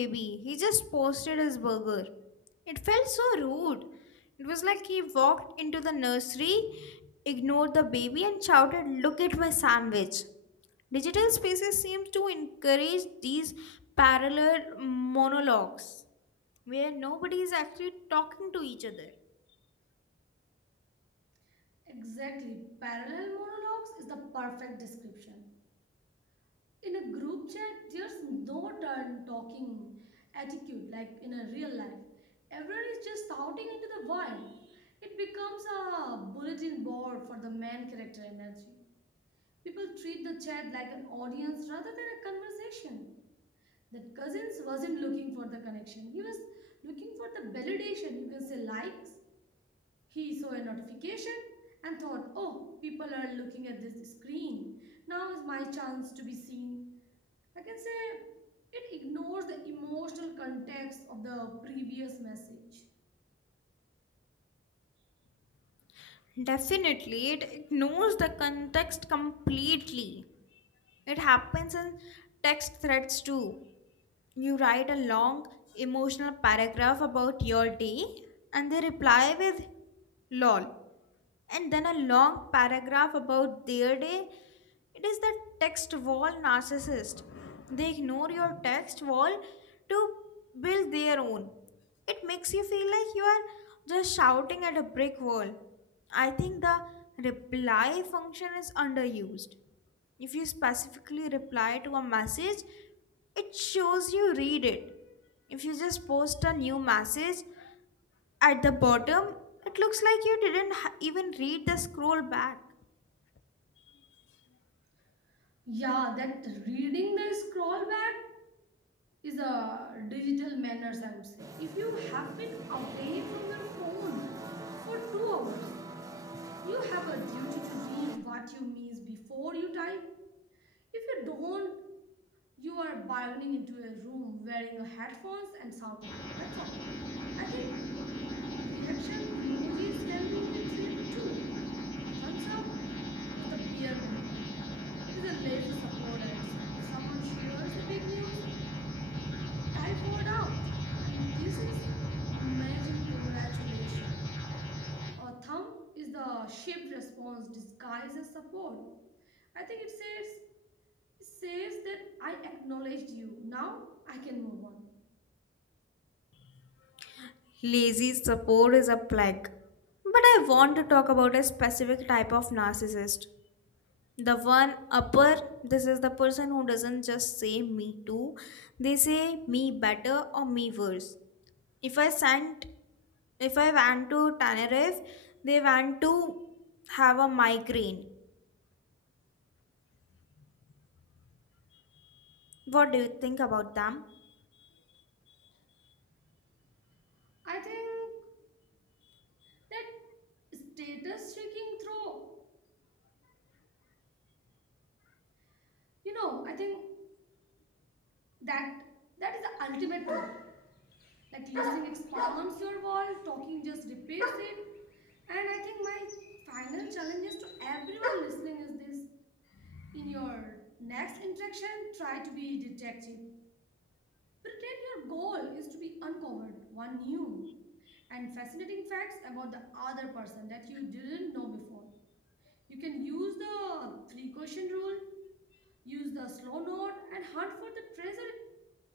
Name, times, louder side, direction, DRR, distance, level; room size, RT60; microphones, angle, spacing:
voice 1, 0.0-2.1 2.7-3.8 4.4-7.0 7.3-10.2 10.9-15.9 16.7-19.1 66.0-70.2 71.1-73.6 74.4-75.4 75.7-78.1 78.5-79.6 80.3-80.7 81.5-84.2 84.9-85.3 85.6-89.4 89.9-90.1 90.5-91.5 92.2-93.4 93.9-95.6 96.1-96.8 97.2-99.5 100.2-102.6 103.5-104.8 105.5-107.7 108.4-109.3 109.7-112.6 167.0-167.3 167.6-169.4 170.0-173.2 174.2-181.1 181.8-182.5 183.4-184.9 185.4-186.3 186.9-188.0 192.7-194.0 220.0-220.2, left 6 dB, 90° left, 15 dB, 0.4 m, -28 dB
voice 2, 21.9-25.5 26.8-32.0 32.5-38.8 39.6-43.1 43.9-46.4 46.8-49.0 50.1-51.5 51.8-54.6 55.1-56.8 57.5-58.2 58.7-62.8 115.7-118.2 119.2-124.6 124.9-125.7 126.6-130.0 130.9-131.7 132.6-136.7 137.4-137.7 138.6-141.4 142.0-142.7 143.4-144.5 145.1-148.4 149.7-150.6 151.0-151.8 152.3-154.2 155.1-158.8 159.5-160.3 161.4-163.8 164.0-164.9 197.4-198.1 199.7-199.9 200.5-202.2 206.0-206.8 208.4-208.7 209.2-210.3 211.3-214.6 215.3-216.1 216.5-219.0 219.9-223.2 224.4-227.4 228.1-231.9 232.7-235.0 235.8-238.3, right 1 dB, 65° right, 3 dB, 1.4 m, -39 dB
sound 1, 121.4-128.2, right 2 dB, 20° right, 0.5 m, -43 dB
sound 2, 136.0-155.1, equal, 25° left, 1.6 m, -37 dB
sound 3, 209.6-209.7 210.0-210.5 211.5-212.7 214.2-214.6 215.5-215.6 215.8-218.4, left 2 dB, 55° left, 1.0 m, -37 dB
13.0 x 5.7 x 2.9 m, 0.93 s
head